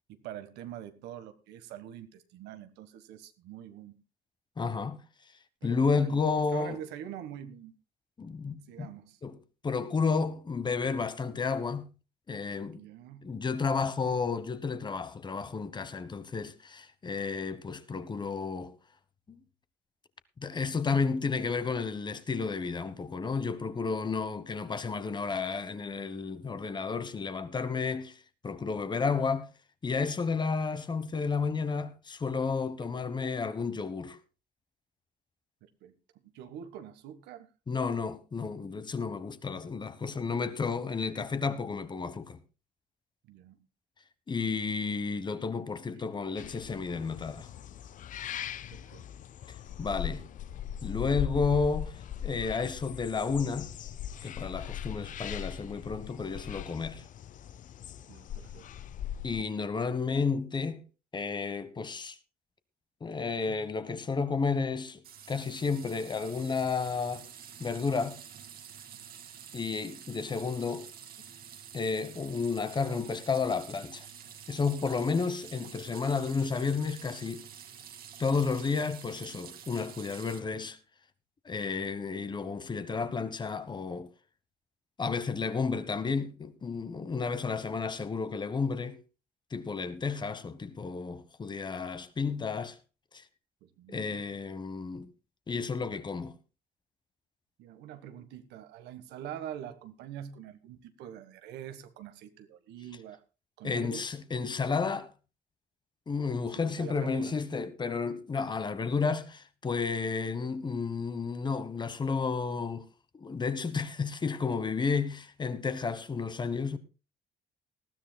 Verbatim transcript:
y para el tema de todo lo que es salud intestinal. Entonces es muy bueno. Ajá. Pero hasta ahora el Luego, desayuno muy bueno. Sigamos. procuro beber bastante agua. Eh, Ya. yo trabajo, yo teletrabajo, trabajo en casa, entonces, eh, pues procuro. Esto también tiene que ver con el estilo de vida un poco, ¿no? Yo procuro no, que no pase más de una hora en el ordenador sin levantarme, procuro beber agua y a eso de las once de la mañana suelo tomarme algún yogur. Perfecto. ¿Yogur con azúcar? No, no, no, de hecho no me gustan las, las cosas, no meto, en el café tampoco me pongo azúcar. Ya. Y lo tomo, por cierto, con leche semidesnatada. Perfecto. Vale. Luego, eh, a eso de la una, que para las costumbres españolas es muy pronto, pero yo suelo comer. Ya, perfecto. Y normalmente, eh, pues eh, lo que suelo comer es casi siempre alguna verdura y de segundo eh, una carne, un pescado a la plancha. Eso por lo menos entre semana de lunes a viernes, casi todos los días, pues eso, unas judías verdes eh, y luego un filete a la plancha o a veces legumbre también. un- Una vez a la semana seguro que legumbre, tipo lentejas o tipo judías pintas. Pues muy bien. eh, y eso es lo que como. Ya, una preguntita. ¿A la ensalada la acompañas con algún tipo de aderezo, con aceite de oliva, con algo? Ens- ensalada. Mi mujer A las siempre me verduras. insiste, pero no, a las verduras, pues mm, no, las suelo. De hecho, te voy a decir, como viví en Texas unos años,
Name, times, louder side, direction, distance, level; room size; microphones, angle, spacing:
voice 1, 0.1-4.0 5.6-6.2 6.5-7.8 8.7-9.2 12.7-13.3 35.6-35.9 36.2-37.5 43.2-43.6 46.0-46.1 48.7-49.1 58.0-58.7 63.4-63.7 70.3-70.4 93.6-94.3 97.6-103.2 103.6-104.1 106.5-107.4, right 10 dB, 85° right, 1.4 m, -45 dB
voice 2, 4.6-5.0 5.6-6.8 8.2-8.9 9.2-9.4 9.6-11.9 12.3-12.8 13.2-18.7 19.3-19.4 20.4-28.2 28.4-29.5 29.8-34.2 37.7-42.4 44.3-47.5 49.8-50.2 50.8-51.9 52.2-53.7 54.2-57.0 59.2-60.8 61.1-62.2 63.0-65.0 65.3-67.2 67.6-68.2 69.5-70.9 71.7-74.1 74.5-77.4 78.2-80.8 81.4-84.1 85.0-89.0 89.5-92.8 93.1-93.2 93.9-95.1 95.5-96.3 103.6-105.1 106.1-112.8 113.1-116.8, left 5 dB, 25° left, 1.2 m, -32 dB
sound 1, 46.4-59.4, left 10 dB, 50° left, 0.6 m, -40 dB
sound 2, 65.0-80.4, right 8 dB, 60° right, 2.0 m, -48 dB
19.5 x 13.0 x 2.2 m
cardioid pair, 110°, 17 cm